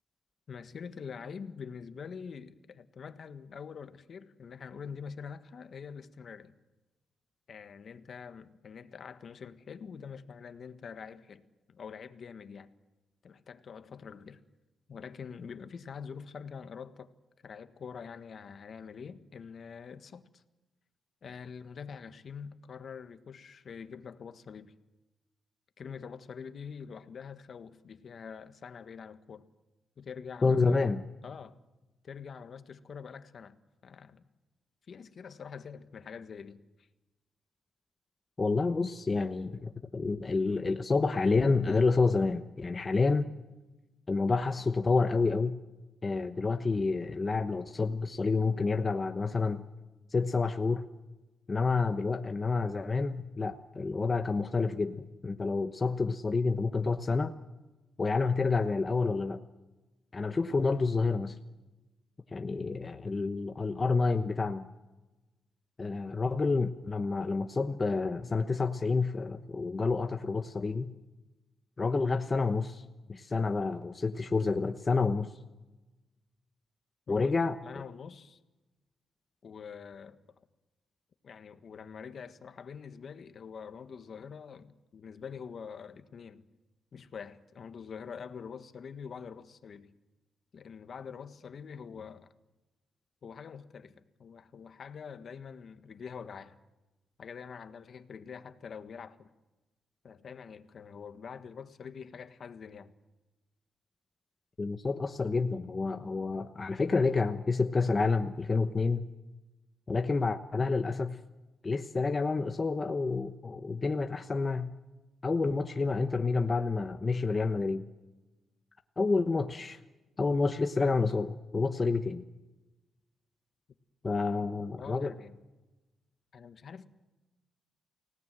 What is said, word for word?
مسيرة اللعيب بالنسبة لي اعتمادها الأول والأخير إن إحنا نقول إن دي مسيرة ناجحة هي الاستمرارية. آه، إن أنت إن أنت قعدت موسم حلو، وده مش معناه إن أنت لعيب حلو أو لعيب جامد يعني. أنت محتاج تقعد فترة كبيرة، ولكن بيبقى في ساعات ظروف خارجة عن إرادتك كلاعب كورة. يعني هنعمل إيه؟ إن آه، اتصبت. آه، المدافع غشيم قرر يخش يجيب لك رباط صليبي. كلمة رباط صليبي دي لوحدها تخوف، دي فيها سنة بعيد عن الكورة وترجع بتوع ما زمان. آه ترجع ما لمستش كورة بقالك سنة. ف... في ناس كتير الصراحة زعلت من حاجات زي دي. والله بص يعني ال- الإصابة حاليا غير الإصابة زمان. يعني حاليا الموضوع حاسه تطور قوي قوي. آه، دلوقتي اللاعب لو اتصاب بالصليبي ممكن يرجع بعد مثلا ست سبع شهور. انما دلوقتي انما زمان لا، الوضع كان مختلف جدا. انت لو اتصبت بالصليبي انت ممكن تقعد سنة ويا عالم هترجع زي الاول ولا لا. انا بشوف رونالدو الظاهرة مثلا، يعني الار تسعة بتاعنا. آه، الراجل لما لما اتصاب آه، سنة تسعة وتسعين في- وجاله قطع في الرباط الصليبي، الراجل غاب سنة ونص، مش سنة بقى وست شهور زي دلوقتي، سنة ونص هو ورجع. سنة ونص و يعني ولما رجع الصراحة بالنسبة لي هو رونالدو الظاهرة. بالنسبة لي هو اتنين مش واحد. رونالدو الظاهرة قبل الرباط الصليبي وبعد الرباط الصليبي. لأن بعد الرباط الصليبي هو هو حاجة مختلفة. هو هو حاجة دايما رجليها وجعاها، حاجة دايما عندها مشاكل في رجليها حتى لو بيلعب حلو. فاهم يعني؟ كان هو بعد الرباط الصليبي حاجة تحزن يعني. المستوى اتأثر جدا. هو هو على فكرة رجع كسب كأس العالم ألفين واثنين، ولكن بعدها للأسف لسه راجع بقى من الإصابة بقى و- والدنيا بقت أحسن معاه. أول ماتش ليه مع إنتر ميلان بعد ما مشي من ريال مدريد، أول ماتش أول ماتش لسه راجع من الإصابة رباط صليبي تاني. اه فالراجل يعني أنا مش عارف.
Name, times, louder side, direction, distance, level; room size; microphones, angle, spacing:
voice 1, 0.5-6.5 7.5-12.7 13.2-14.4 14.9-17.1 17.4-20.4 21.2-24.7 25.8-29.5 30.0-30.6 31.2-31.6 32.0-33.6 33.8-34.3 34.9-36.9 77.1-77.3 77.6-78.4 79.4-80.4 81.2-86.4 86.9-89.9 90.5-92.3 93.2-96.6 97.2-99.3 100.0-102.9 124.0-124.2 124.8-125.4 126.3-126.9, left 6 dB, 55° left, 1.5 m, -45 dB
voice 2, 30.4-31.0 38.4-43.3 44.1-45.6 46.0-49.6 50.1-50.8 51.5-57.3 58.0-59.4 60.1-61.4 62.3-64.7 65.8-70.9 71.8-72.8 73.1-75.3 77.1-77.8 104.6-109.1 109.9-111.2 111.6-114.7 115.2-117.8 119.0-119.8 120.2-122.2 124.0-125.1, left 4 dB, 30° left, 1.0 m, -29 dB
29.5 x 17.5 x 7.7 m
cardioid pair, 105°, 0 cm